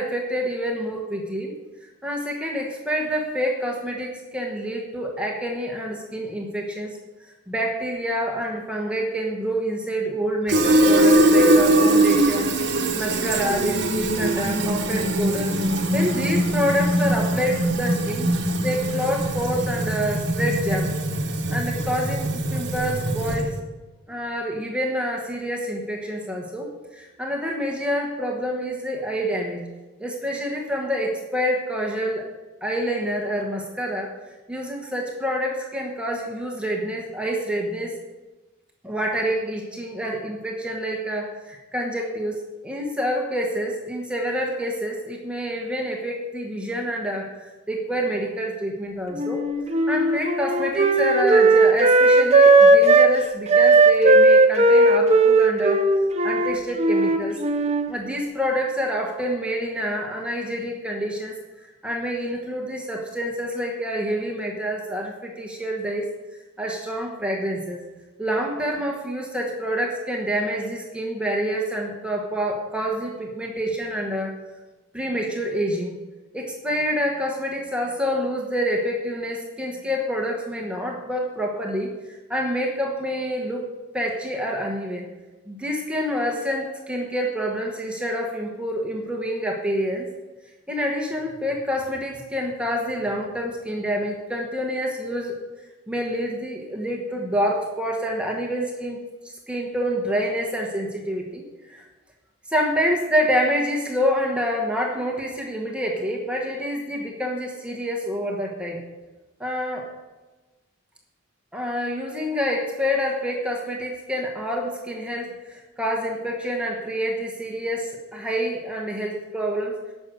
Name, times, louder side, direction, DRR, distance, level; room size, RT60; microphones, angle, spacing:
voice 1, 0.0-1.5 2.0-6.9 7.5-12.5 12.9-15.6 15.9-20.9 21.5-23.5 24.1-29.6 30.0-32.3 32.6-34.2 34.5-38.0 38.8-49.4 49.9-55.8 56.2-57.4 57.9-61.3 61.8-66.0 66.6-67.8 68.2-74.4 74.9-75.9 76.3-81.9 82.3-83.7 83.9-85.1 85.5-90.1 90.7-95.3 95.9-99.0 99.5-101.4 101.7-101.8 102.5-108.8 109.4-109.9 111.5-119.7, equal, 5° right, 0 dB, 1.2 m, -27 dB
Fill (with liquid), 10.5-23.6, right 1 dB, 55° right, 1.2 m, -22 dB
Wind instrument woodwind instrument, 49.2-53.1 53.5-57.9, right 2 dB, 30° right, 0.8 m, -16 dB
11.0 x 6.6 x 7.7 m, 1.1 s
head